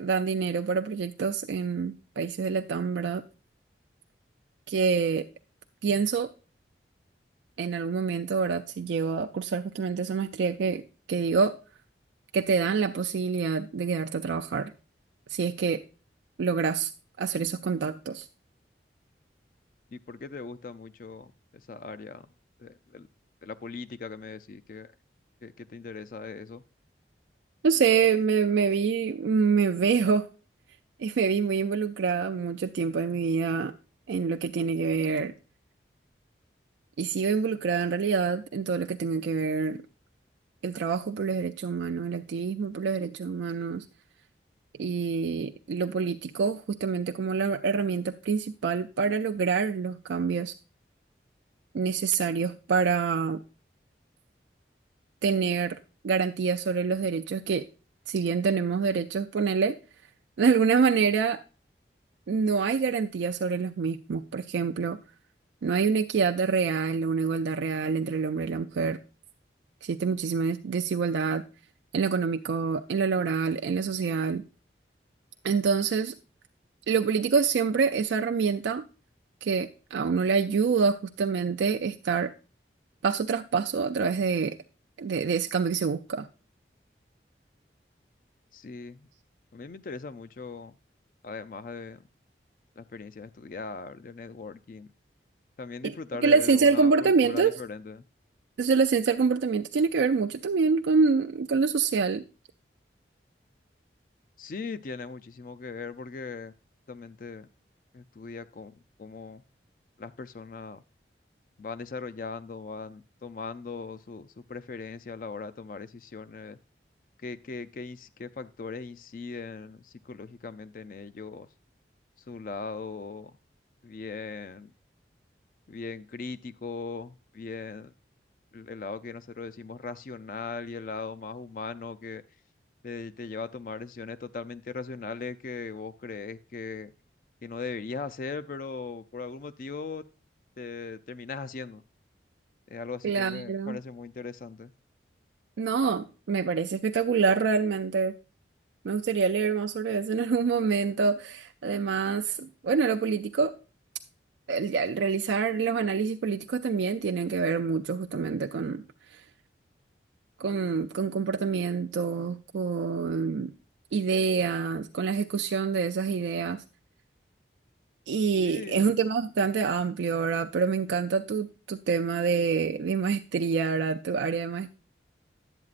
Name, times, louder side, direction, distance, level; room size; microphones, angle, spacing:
voice 1, 0.0-3.2 4.7-5.2 5.8-6.3 7.6-10.8 11.1-11.6 12.3-14.7 15.3-15.8 16.4-16.9 17.2-18.3 27.6-30.3 31.0-33.7 34.1-35.3 37.0-39.8 40.6-43.9 44.8-50.5 51.7-53.4 55.2-55.8 56.0-57.7 58.1-59.8 60.4-61.4 62.3-65.0 65.6-69.0 69.8-71.4 71.9-74.4 75.4-76.2 76.9-78.8 79.4-82.3 83.0-84.6 85.0-86.3 95.8-95.9 96.2-97.5 98.6-102.2 143.0-143.8 145.6-148.1 148.8-153.5 154.5-158.8 160.4-163.5 163.9-166.6 168.1-174.7, right 5 dB, 85° right, 0.4 m, -26 dB
voice 2, 19.9-22.3 22.6-23.1 23.4-24.9 25.4-26.6 88.5-89.1 89.5-90.8 91.2-92.0 92.8-94.9 95.6-98.0 104.4-106.5 106.9-107.5 107.9-108.7 109.0-109.4 110.0-110.8 111.6-116.6 117.2-121.5 122.3-123.3 123.8-124.7 125.7-127.9 128.5-132.2 132.8-136.9 137.4-140.0 140.6-141.8 142.7-144.7 168.4-168.9, left 4 dB, 50° left, 0.4 m, -39 dB
11.0 x 8.5 x 2.4 m
head